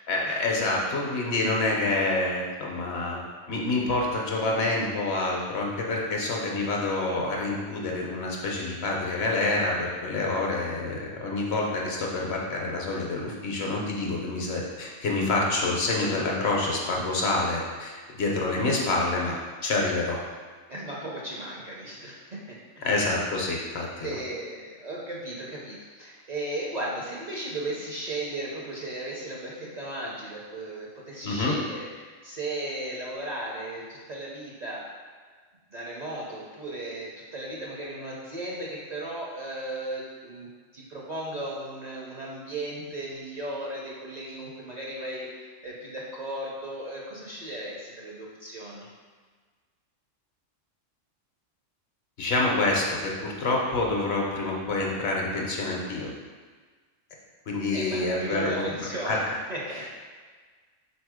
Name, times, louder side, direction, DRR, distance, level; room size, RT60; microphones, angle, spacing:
voice 1, 0.1-3.2 3.5-20.2 22.8-24.1 31.2-31.5 52.2-56.1 57.5-58.5 59.1-59.2, left 2 dB, 60° left, -2 dB, 0.9 m, -27 dB
voice 2, 20.7-23.1 24.0-34.8 35.7-48.9 57.7-59.2 59.5-59.9, right 1 dB, 45° right, -5 dB, 0.6 m, -36 dB
4.1 x 2.7 x 4.8 m, 1.5 s
omnidirectional pair, 1.3 m